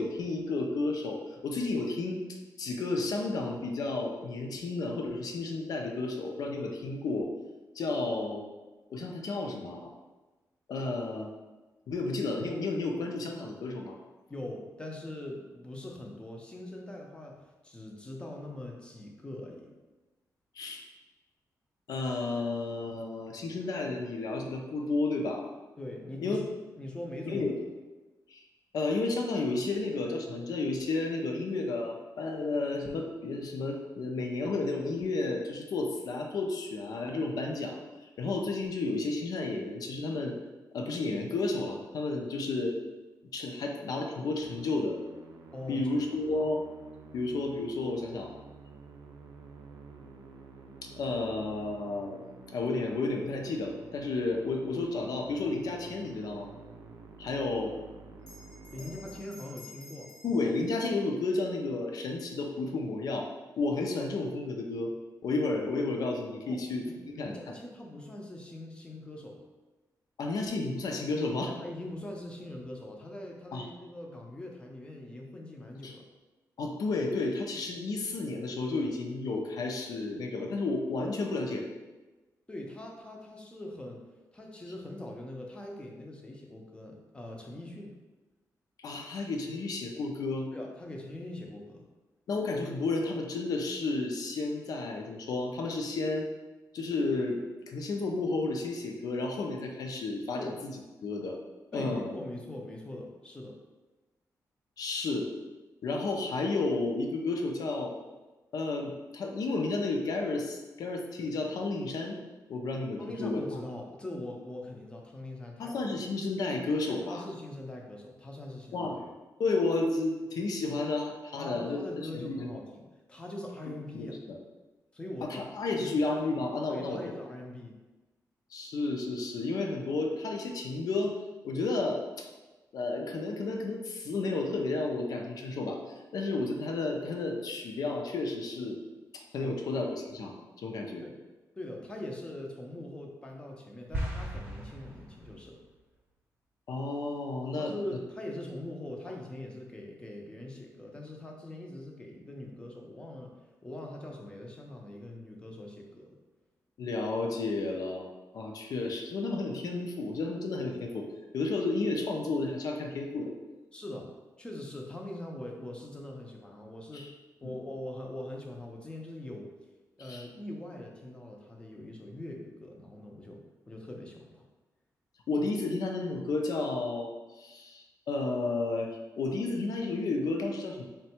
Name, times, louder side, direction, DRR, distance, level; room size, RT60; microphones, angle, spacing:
voice 1, 0.0-7.3 7.7-8.5 8.9-9.9 10.7-11.3 11.9-14.0 20.5-20.8 21.9-25.4 26.2-26.4 27.3-27.5 28.3-28.4 28.7-37.8 38.2-40.4 40.7-42.8 43.3-45.0 45.7-46.6 47.1-48.3 50.9-52.2 52.5-56.5 57.2-57.8 60.2-63.3 63.6-64.9 65.2-66.9 67.2-67.5 70.2-71.5 73.5-73.7 75.8-75.9 76.6-81.6 88.8-90.5 92.3-96.3 96.7-100.5 101.0-101.4 101.7-102.1 104.8-105.3 105.8-108.0 108.5-112.2 112.5-113.4 115.6-117.2 118.7-119.1 119.4-121.8 122.1-122.5 123.9-124.4 125.2-127.1 128.5-131.2 131.4-132.3 132.7-135.8 136.1-138.8 139.1-141.1 146.7-147.7 156.8-158.1 158.3-161.1 161.3-163.3 166.9-167.1 167.4-167.5 170.0-170.3 175.3-180.8, left 3 dB, 70° left, 2 dB, 0.5 m, -32 dB
voice 2, 14.3-19.7 25.8-26.4 26.8-27.5 45.5-45.8 58.7-60.1 66.5-66.6 66.9-69.4 71.5-76.0 82.5-84.0 84.3-87.9 90.5-91.9 100.4-100.6 101.7-103.6 113.0-115.7 116.9-118.9 121.4-124.2 124.9-125.4 125.7-125.9 126.7-127.8 139.4-139.8 141.0-141.2 141.6-145.6 147.6-153.3 153.6-156.1 163.7-164.1 164.4-167.1 167.4-169.5 170.0-174.5, left 1 dB, 15° left, 0 dB, 0.5 m, -42 dB
Musical instrument, 44.4-59.2, right 4 dB, 75° right, 0.4 m, -50 dB
Bell, 58.2-63.1, left 2 dB, 85° left, 1.0 m, -54 dB
sound 1, 143.9-145.6, right 1 dB, 25° right, 0.7 m, -37 dB
3.7 x 2.2 x 4.3 m, 1.2 s
wide cardioid pair, 155°, 7 cm